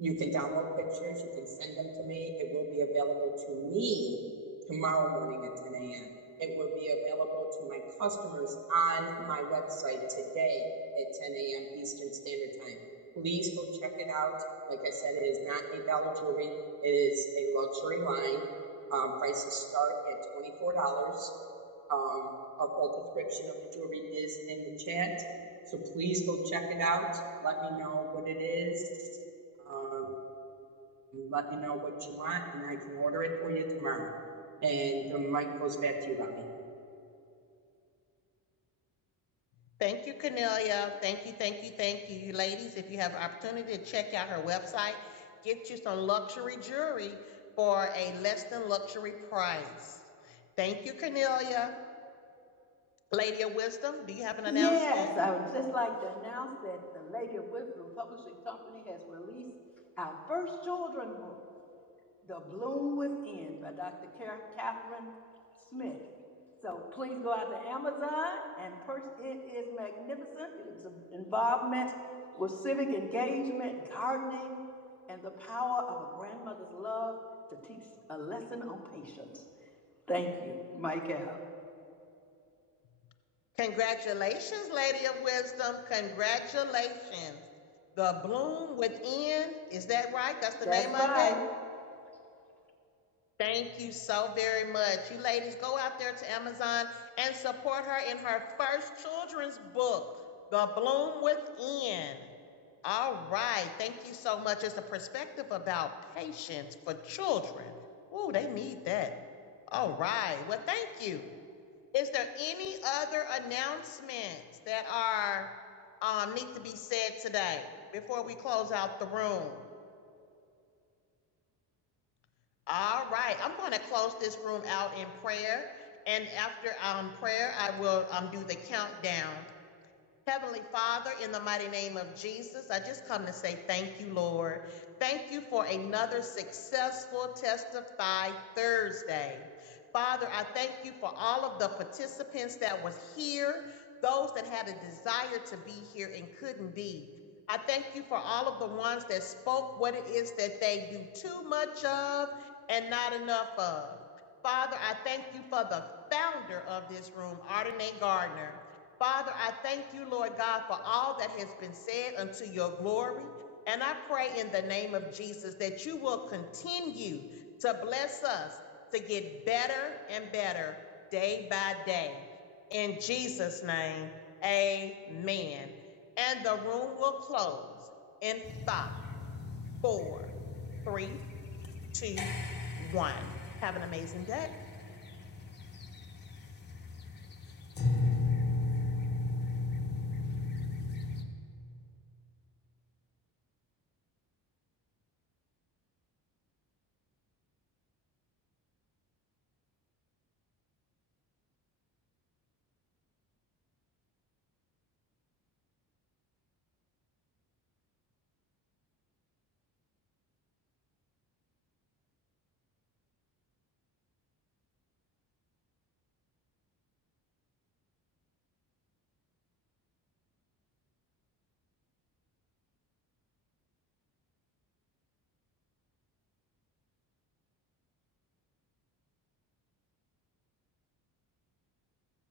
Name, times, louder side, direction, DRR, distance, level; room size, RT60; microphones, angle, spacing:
voice 1, 0.0-4.2 4.7-6.1 6.4-10.7 10.9-12.8 13.1-14.3 14.7-16.5 16.8-18.4 18.9-21.3 21.9-22.3 22.6-25.1 25.7-27.1 27.4-28.8 29.6-30.1 31.1-34.1 34.6-36.4, right 3 dB, 45° right, 4 dB, 1.5 m, -33 dB
voice 2, 39.8-50.0 50.3-51.8 53.1-55.1 83.6-87.4 88.0-91.4 93.4-100.0 100.5-102.3 102.8-107.7 108.1-109.1 109.7-111.3 111.9-115.5 116.0-119.6 122.7-125.7 126.1-129.4 130.3-147.1 147.5-154.0 154.4-155.8 156.1-158.6 159.0-163.3 163.7-168.5 168.9-170.7 171.1-172.2 172.7-174.1 174.4-175.7 176.2-177.7 178.2-179.0 179.8-180.3 180.9-181.2 181.9-182.4 182.8-183.3 183.6-184.5, left 11 dB, 80° left, 10 dB, 0.7 m, -33 dB
voice 3, 54.5-59.4 60.0-61.4 62.2-63.9 64.2-65.1 65.7-66.0 66.6-71.9 72.3-74.6 75.1-77.1 77.5-77.8 78.1-79.4 80.1-81.4 90.6-91.4, left 1 dB, 5° left, -1 dB, 1.2 m, -35 dB
sound 1, 178.4-191.2, left 3 dB, 25° left, 0.9 m, -36 dB
14.0 x 7.2 x 7.5 m, 2.6 s
cardioid pair, 145°, 41 cm